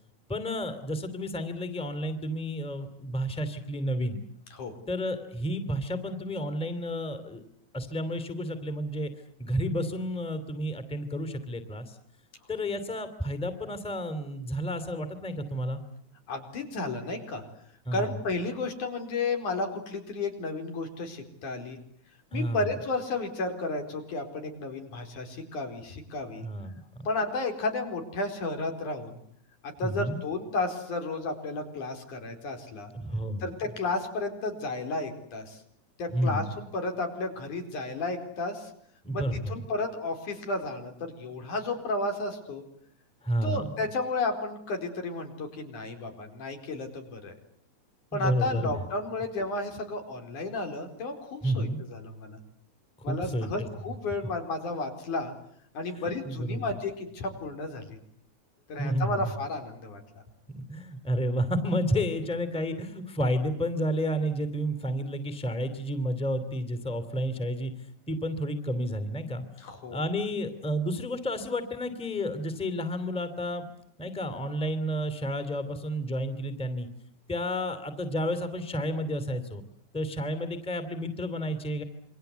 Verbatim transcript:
पण अ, जसं तुम्ही सांगितलं, की ऑनलाईन तुम्ही अ, भाषा शिकली नवीन. हो. तर अ, ही भाषा पण तुम्ही ऑनलाईन अ, असल्यामुळे शिकू शकले म्हणजे घरी बसून अ, तुम्ही अटेंड करू शकले क्लास. तर याचा फायदा पण असा अ, झाला असं वाटत नाही का तुम्हाला? अगदीच झालं नाही का? हां, कारण हां. पहिली गोष्ट म्हणजे मला कुठलीतरी एक नवीन गोष्ट शिकता आली. मी बरेच हां. वर्ष विचार करायचो, की आपण एक नवीन भाषा शिकावी, शिकावी. हां, हां. पण आता एखाद्या मोठ्या शहरात राहून, आता हं, जर हं. दोन तास जर रोज आपल्याला क्लास करायचा असला, हो, तर त्या हो. क्लासपर्यंत जायला एक तास. त्या हं. क्लासहून परत आपल्या घरी जायला एक तास. मग तिथून बरोबर. परत ऑफिसला जाणं. तर एवढा जो प्रवास असतो, तो हां. त्याच्यामुळे आपण कधीतरी म्हणतो, की नाही बाबा, नाही केलं तर बरं आहे. पण आता बरोबर आहे. लॉकडाऊनमुळे जेव्हा हे सगळं ऑनलाईन आलं, तेव्हा खूप हं, हं. सोयीचं झालं मला. खूप मला सहज सोयीचं खूप वेळ झालं. मा माझा वाचला आणि बरीच जुनी माझी बरोबर. एक इच्छा पूर्ण झाली. तर हं, ह्याचा मला हं. फार आनंद वाटला. अरे वाह! म्हणजे याच्याने काही फायदे पण झाले आणि जे तुम्ही सांगितलं, की शाळेची जी मजा होती, जसं ऑफलाईन शाळेची, ती पण थोडी कमी झाली, नाही का? हो. आणि अ, दुसरी गोष्ट अशी वाटते ना, की जसे लहान मुलं आता नाही का ऑनलाईन अ, शाळा जेव्हापासून जॉइन केली त्यांनी, त्या आता ज्यावेळेस आपण शाळेमध्ये असायचो, तर शाळेमध्ये काय आपले मित्र बनायचे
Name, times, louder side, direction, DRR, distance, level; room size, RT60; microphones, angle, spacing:
voice 1, 0.3-4.2 4.9-7.4 7.7-9.1 9.4-12.0 12.5-15.8 17.9-18.2 22.3-22.7 26.4-27.1 29.8-30.2 32.9-33.5 36.1-36.5 39.0-39.5 43.2-43.8 48.1-48.7 51.4-51.8 53.0-53.7 56.0-56.7 58.8-59.3 60.5-67.7 68.1-73.7 74.0-76.9 77.3-79.6 79.9-81.8, equal, ahead, 11 dB, 2.3 m, -31 dB
voice 2, 16.3-17.4 17.9-21.8 22.3-26.4 27.1-29.2 29.6-32.9 33.4-35.6 36.0-38.7 39.1-39.2 39.5-42.6 43.4-47.4 48.1-52.4 53.0-55.3 55.7-58.0 58.7-60.2 69.6-70.0, left 2 dB, 80° left, 5 dB, 5.8 m, -33 dB
28.0 x 24.5 x 8.2 m, 0.68 s
omnidirectional pair, 3.4 m